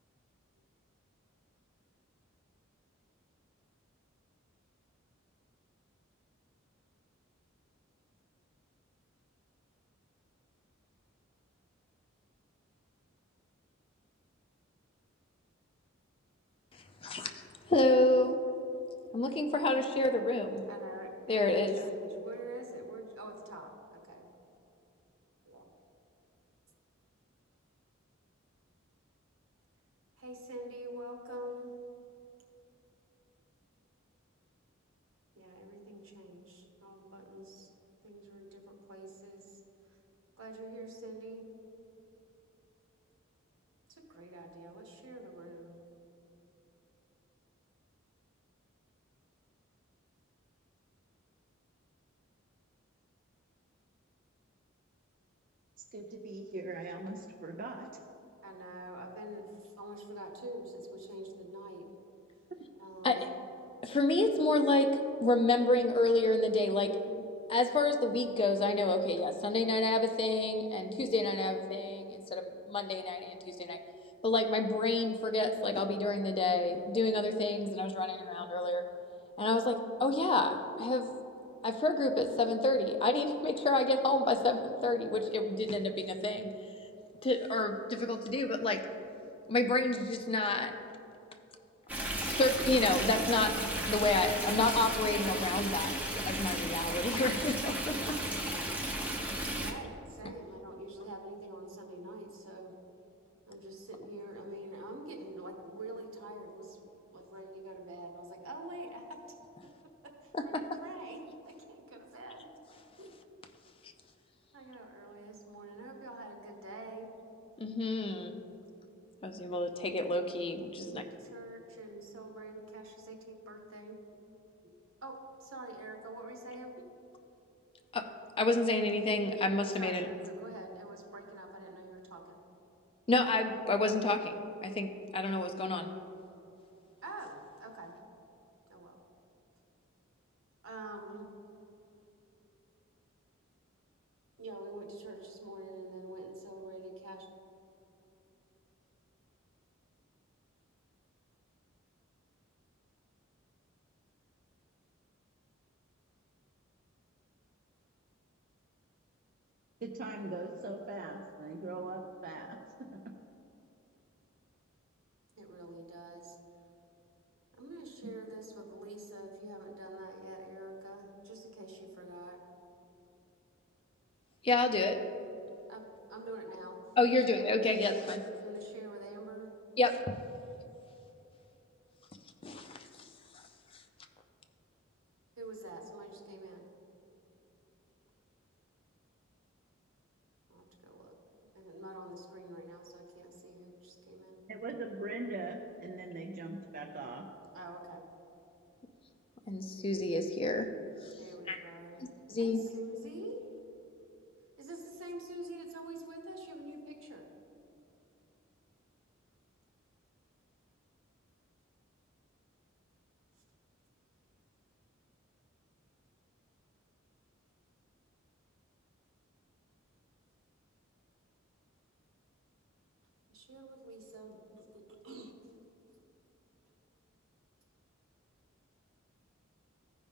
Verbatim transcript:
Hello. I'm looking for how to share the room. There it is. Where is it? Where, oh, it's top. Okay. Hey, Cindy, welcome. Yeah, everything changed. All the buttons, things were in different places. Glad you're here, Cindy. It's a great idea. Let's share the room. Good to be here. I almost forgot. I know. I've been almost forgot too since we changed the night. Um, I, for me, it's more like remembering earlier in the day. Like, as far as the week goes, I know, okay, yeah, Sunday night I have a thing, and Tuesday night I have a thing, instead of Monday night and Tuesday night. But, like, my brain forgets, like, I'll be during the day doing other things, and I was running around earlier. And I was like, oh, yeah, I have... I have prayer group at seven thirty. I need to make sure I get home by seven thirty, which it did end up being a thing, to, or difficult to do, but like, my brain's just not, you know, that's not the way I, I'm not operating around that as my reality. Same. I don't usually have anything on Sunday night, so I'm just sitting here. I mean, I'm getting like really tired. I was like ready to go to bed. I was like, oh wait, I have to, I have to pray. Mm-hmm. I was able to take it low-key, which is nice. Church and celebrating Cash's eighteenth birthday. Oh, sorry, Erica, what were you saying? Uh, I wasn't saying anything. I must have made it. Go ahead. It was breaking up. I didn't know you were talking. No, I I wasn't talking. I think, I don't know what's going on. Oh, okay. Oh, well. Um, yeah, we went to church this morning and then went and celebrated Cash. The time goes so fast, and I grow up fast. It really does. I'm going to share this with Lisa if you haven't done that yet, Erica, just in case you forgot. Yeah, I'll do it. I'm, I'm doing it now. Oh, you're doing it. Okay, yeah, that's fine. I'm going to share with Amber. Yep. Who was that? Somebody just came in. Not on the screen right now, so I can't see who just came in. It was a Brenda, and then they jumped back off. Oh, okay. And Susie is here. There we go. Susie. Hey, Susie? Is this the same Susie that's always with us? You have a new picture. Share with Lisa.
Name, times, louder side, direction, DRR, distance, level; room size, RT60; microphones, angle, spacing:
voice 1, 17.7-18.4 19.1-20.6 21.3-21.8 63.0-63.2 63.8-64.9 65.2-66.9 67.5-73.8 74.2-78.8 79.4-81.1 81.6-86.5 87.2-88.8 89.5-90.7 92.2-93.5 93.9-95.9 96.3-98.2 98.4-98.6 110.3-110.4 117.6-118.4 119.2-121.0 127.9-128.1 128.4-130.1 133.1-135.9 174.4-175.0 177.0-178.2 179.8-180.0 182.4-182.8 199.5-200.7 201.5-201.6 202.3-202.6, left 2 dB, 25° left, 7 dB, 0.5 m, -29 dB
voice 2, 20.7-24.3 25.5-25.7 30.2-31.7 35.4-37.7 38.0-39.5 40.4-41.5 43.9-45.7 58.4-61.9 62.8-63.3 68.9-69.0 99.6-102.8 103.5-109.2 110.0-112.5 113.0-113.4 114.5-117.1 120.8-124.0 124.6-124.7 125.0-126.9 129.8-132.4 137.0-138.0 138.7-139.0 140.6-141.3 144.4-147.3 165.4-166.4 167.6-172.4 175.7-176.8 177.1-177.2 178.4-179.5 185.4-186.7 190.5-191.1 191.5-194.4 197.5-198.0 201.2-202.1 202.4-203.5 204.6-207.3 223.3-224.6 225.0-225.3, right 1 dB, 80° right, 2 dB, 1.2 m, -46 dB
voice 3, 55.9-57.9 159.8-162.6 168.0-168.1 194.5-197.3, right 2 dB, 45° right, 3 dB, 0.5 m, -41 dB
Stream, 91.9-99.7, right 1 dB, 10° right, 0.7 m, -35 dB
15.0 x 5.1 x 3.6 m, 2.9 s
head